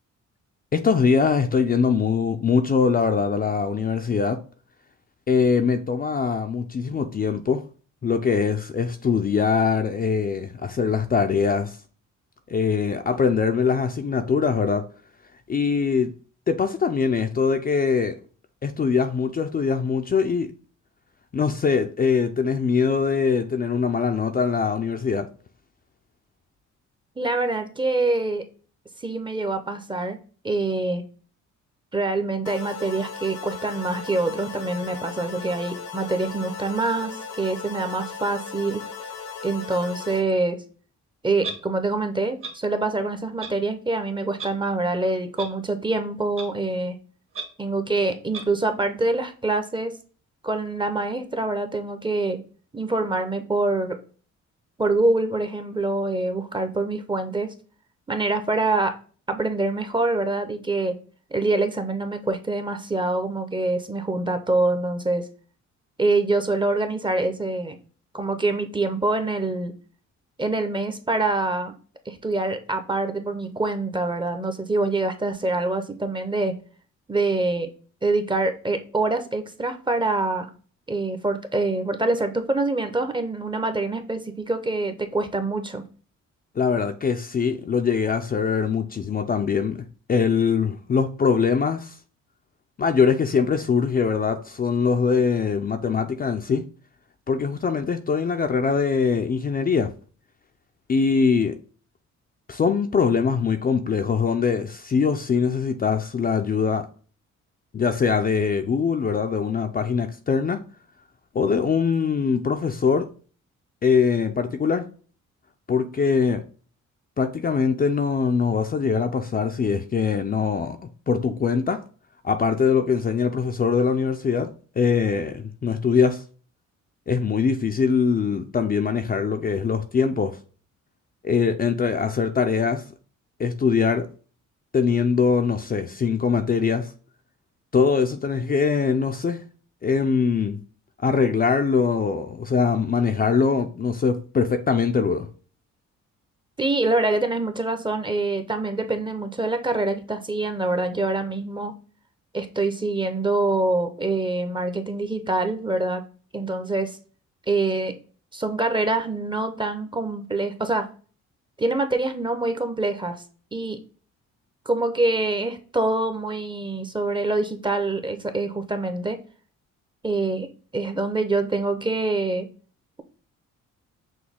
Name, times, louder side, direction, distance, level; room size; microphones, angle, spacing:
voice 1, 0.7-4.4 5.3-7.6 8.0-11.8 12.5-14.8 15.5-16.1 16.5-18.1 18.6-20.5 21.3-25.3 86.6-92.0 92.8-96.6 97.3-99.9 100.9-101.5 102.5-106.9 107.7-110.6 111.3-113.1 113.8-114.9 115.7-116.4 117.2-120.8 121.1-121.8 122.2-126.2 127.1-130.4 131.2-132.8 133.4-134.1 134.7-136.9 137.7-139.4 139.8-140.6 141.0-145.3, left 5 dB, 30° left, 0.5 m, -22 dB
voice 2, 27.2-28.4 29.0-30.2 30.4-31.0 31.9-38.8 39.4-40.6 41.2-47.0 47.6-49.9 50.4-52.4 52.7-54.0 54.8-57.5 58.1-58.9 59.3-61.0 61.3-65.3 66.0-67.7 68.1-69.7 70.4-71.7 72.1-76.6 77.1-77.7 78.0-80.5 80.9-85.8 146.6-151.7 152.3-156.0 156.3-157.0 157.5-158.0 158.3-160.9 161.6-163.2 163.5-163.8 164.7-169.2 170.0-170.5 170.7-172.5, right 2 dB, 15° right, 0.7 m, -25 dB
sound 1, 32.5-40.2, left 6 dB, 85° left, 1.0 m, -37 dB
Clock, 41.4-41.6 42.4-42.5 43.4-43.5 44.4-44.5 45.4-45.5 46.4-46.5 47.3-47.4 48.3-48.4, right 4 dB, 45° right, 1.4 m, -32 dB
6.2 x 2.2 x 3.4 m
cardioid pair, 90°, 30 cm